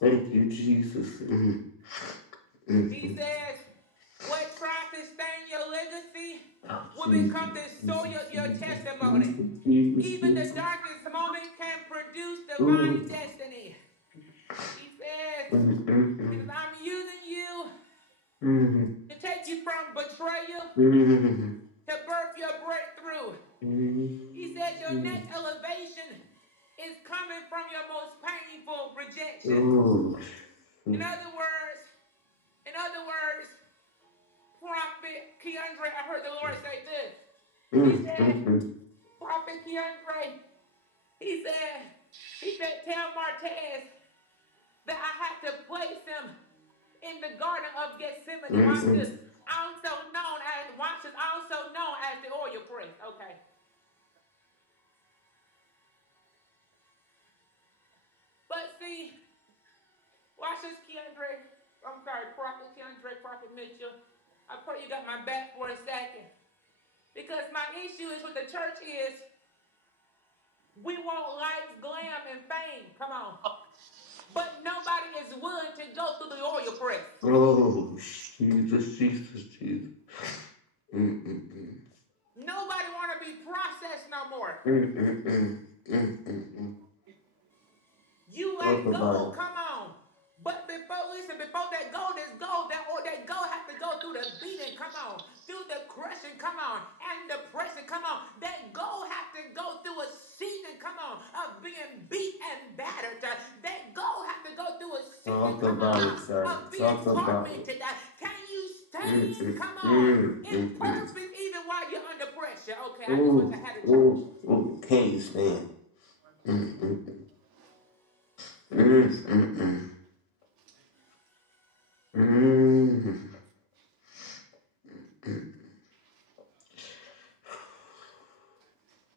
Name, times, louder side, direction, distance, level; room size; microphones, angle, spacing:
voice 1, 0.0-1.6 1.8-2.2 2.7-3.2 4.2-4.4 6.6-7.3 7.8-7.9 8.3-10.6 12.6-13.0 14.5-14.8 15.5-16.5 18.4-18.9 20.8-21.5 23.6-24.6 24.9-25.1 29.4-30.5 30.9-31.0 37.7-38.6 48.5-49.0 77.2-79.8 80.1-80.5 80.9-81.8 84.6-85.6 85.9-86.7 88.6-89.3 105.3-106.5 106.8-107.4 109.0-109.6 109.8-111.0 113.1-113.5 113.8-114.2 114.4-115.7 116.4-117.2 118.4-119.9 122.1-123.4 124.1-124.4 124.9-125.4 126.8-128.1, left 2 dB, 75° left, 0.8 m, -25 dB
voice 2, 2.9-3.5 4.2-6.4 6.9-9.3 10.0-13.8 14.8-15.5 16.3-17.7 19.2-20.7 21.9-23.4 24.4-26.2 26.8-29.6 30.9-31.8 32.7-33.5 34.6-37.1 37.8-38.4 39.2-40.3 41.2-41.9 42.4-43.8 44.9-46.3 47.0-49.1 49.5-53.3 58.5-59.1 60.4-61.4 61.8-63.9 64.5-66.2 67.2-69.1 70.8-73.3 74.3-77.0 82.4-84.6 88.3-89.9 90.4-95.2 95.5-106.1 106.4-110.1 110.4-114.1, equal, 5° left, 0.5 m, -36 dB
voice 3, 42.1-42.6 73.4-74.4 78.2-78.3 87.1-87.2 93.7-93.8 94.2-95.0 95.4-95.5 105.9-106.2 116.2-116.3 117.5-117.8 120.7-120.9 123.8-123.9 126.0-126.2 128.6-129.0, right 7 dB, 50° right, 0.7 m, -41 dB
3.9 x 2.7 x 3.4 m
supercardioid pair, 120°, 47 cm